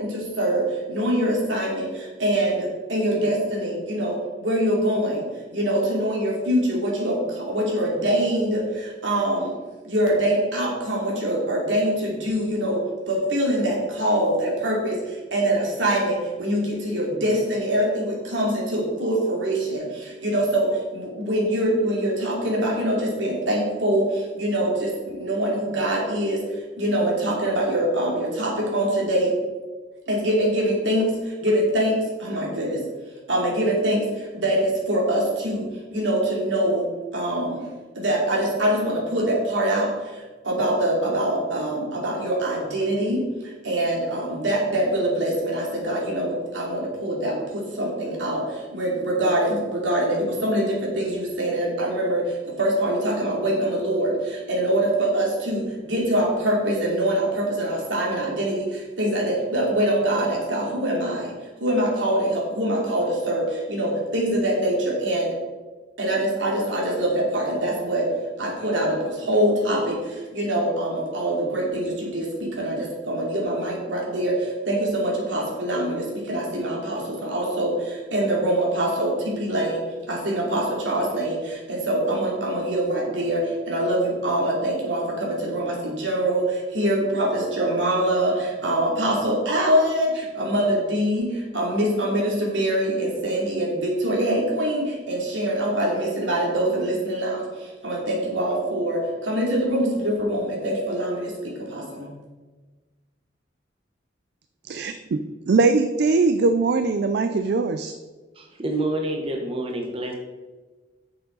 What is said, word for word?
to serve, knowing your assignment and and your destiny, you know, where you're going, you know, to knowing your future, what you are, what you're ordained, um, your ordained outcome, what you're ordained to do, you know, fulfilling that call, that purpose, and that assignment. When you get to your destiny, everything comes into full fruition, you know. So when you're when you're talking about, you know, just being thankful, you know, just knowing who God is, you know, and talking about your um your topic on today. And giving, giving thanks, giving thanks, oh my goodness, um, and giving thanks that is for us to, you know, to know um, that I just, I just want to pull that part out about the, about, um, about your identity, and um, that, that really blessed me. And I said, God, you know, I want to pull that, put something out regarding, regarding that. It was some of the different things you were saying, and I remember the first part you talking about waiting on the Lord, and in order for us to get to our purpose and knowing our purpose and our assignment, identity, things like that, wait on God, ask God, who am I? Who am I called to help? Who am I called to serve? You know, things of that nature. And and I just, I just, I just love that part, and that's what I put out of this whole topic. You know, um, of all the great things that you did speak, and I just, I'm gonna give my mic right there. Thank you so much, Apostle, for allowing me to speak. And I see my apostles are also in the room. Apostle T P Lane, I see Apostle Charles Lane, and so I'm gonna, I'm gonna yield right there. And I love you all. I thank you all for coming to the room. I see Gerald here, Prophet Jermala, uh, Apostle Allen, uh, Mother D, uh, Miss uh, Minister Mary, and Sandy, and Victoria, and Queen, and Sharon. I hope I didn't miss anybody. Those that are listening now. I want to thank you all for coming into the room. It's a beautiful room, and thank you for allowing me to speak, Apostle. Lady D, good morning. The mic is yours. Good morning, good morning. Bless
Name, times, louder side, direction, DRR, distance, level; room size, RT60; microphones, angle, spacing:
voice 1, 0.0-9.5 9.8-29.3 30.1-32.8 33.3-35.6 35.9-36.9 37.1-37.7 37.9-61.3 61.6-65.3 66.0-68.1 68.4-102.1, right 1 dB, 85° right, -3 dB, 2.8 m, -24 dB
voice 2, 104.6-105.2 105.5-107.9, right 3 dB, 60° right, 8 dB, 0.4 m, -21 dB
voice 3, 108.4-110.1, right 1 dB, 30° right, 2 dB, 0.9 m, -28 dB
9.2 x 7.0 x 3.9 m, 1.3 s
head